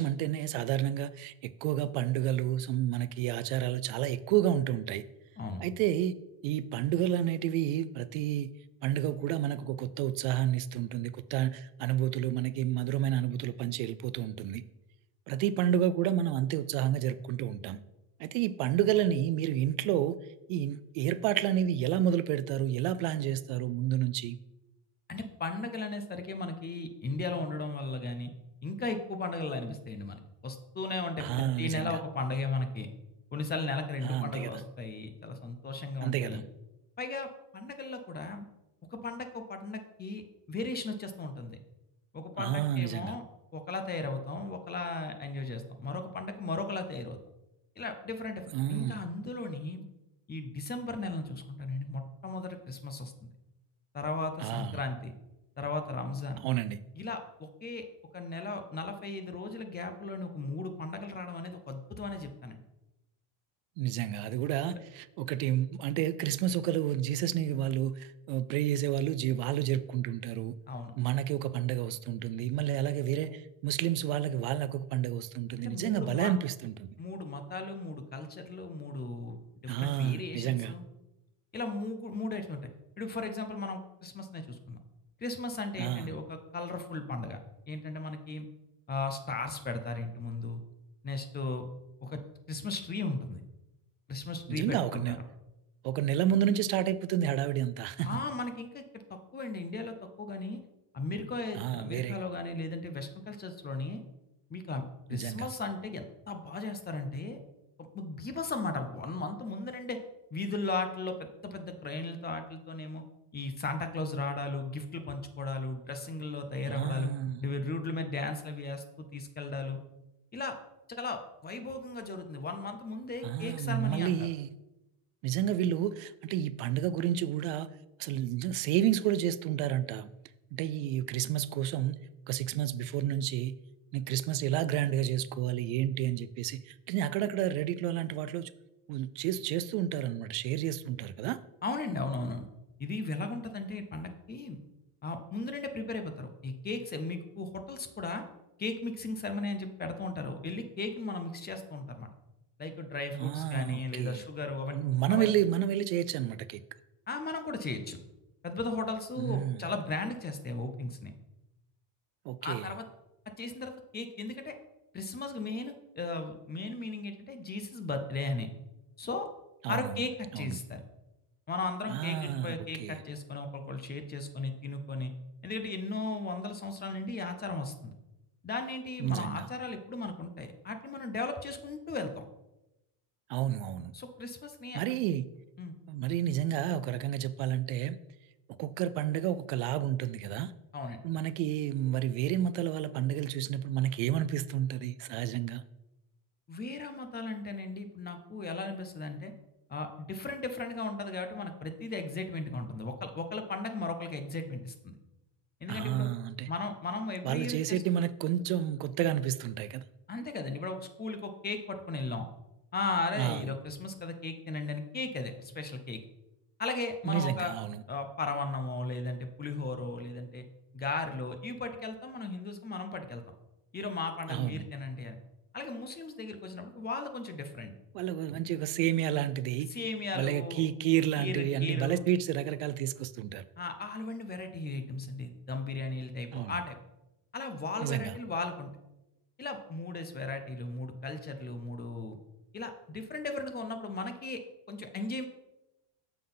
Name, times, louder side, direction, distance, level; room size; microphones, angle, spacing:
voice 1, 0.0-5.0 5.6-6.1 6.4-8.5 8.8-14.6 15.3-17.8 18.2-20.2 20.5-24.4 31.2-32.0 34.0-34.6 36.0-36.4 42.4-43.2 48.5-49.0 54.4-54.8 56.4-56.8 63.8-70.6 71.0-76.9 79.7-80.7 85.8-86.1 94.5-95.2 95.8-98.2 101.5-102.2 105.1-105.5 116.7-117.4 123.2-124.5 125.2-127.7 128.0-130.1 130.5-133.6 133.9-138.5 138.9-141.4 153.1-154.2 154.7-156.6 159.2-159.6 162.3-162.7 169.6-170.0 170.3-170.6 171.9-173.0 179.0-179.5 183.3-183.9 184.7-185.3 185.9-188.0 188.6-190.5 191.0-195.6 205.7-206.5 207.2-209.8 213.2-213.4 217.0-217.8 224.3-224.6 227.9-229.7 230.1-233.4 236.3-236.6 237.8-238.1, right 12 dB, 75° right, 0.5 m, -30 dB
voice 2, 25.1-28.3 28.6-32.9 33.3-36.4 37.0-38.4 38.9-40.2 40.5-41.6 42.1-43.2 43.5-47.2 47.8-49.8 50.3-53.3 53.9-55.1 55.6-56.4 57.0-57.8 58.1-62.6 64.6-64.8 70.7-70.9 75.6-76.3 77.0-80.8 81.5-82.6 83.0-84.8 85.2-87.4 87.7-88.5 88.9-90.6 91.0-91.6 92.0-92.2 92.5-93.4 94.1-95.2 98.0-98.8 99.1-100.6 100.9-104.0 104.5-104.8 105.1-107.4 107.8-110.0 110.3-113.0 113.3-117.1 117.4-119.8 120.3-120.5 120.9-124.1 141.6-142.5 142.8-144.6 145.0-148.2 148.6-152.1 152.6-154.8 155.1-155.5 157.1-158.0 158.4-161.1 162.4-162.8 163.4-164.6 164.9-168.5 169.0-169.3 169.7-170.8 171.5-175.1 175.4-177.9 178.4-182.3 183.9-185.0 185.6-185.7 190.7-191.0 196.5-199.3 199.7-204.9 205.6-206.1 206.5-207.8 210.1-212.3 212.7-216.0 216.6-217.5 217.9-220.4 220.7-223.2 223.7-225.2 225.5-227.7 229.7-230.6 231.2-232.0 233.6-236.8 237.3-238.7 239.4-242.2 242.5-244.4 244.7-245.3, left 3 dB, 20° left, 0.5 m, -36 dB
6.9 x 3.7 x 5.5 m
cardioid pair, 125°, 48 cm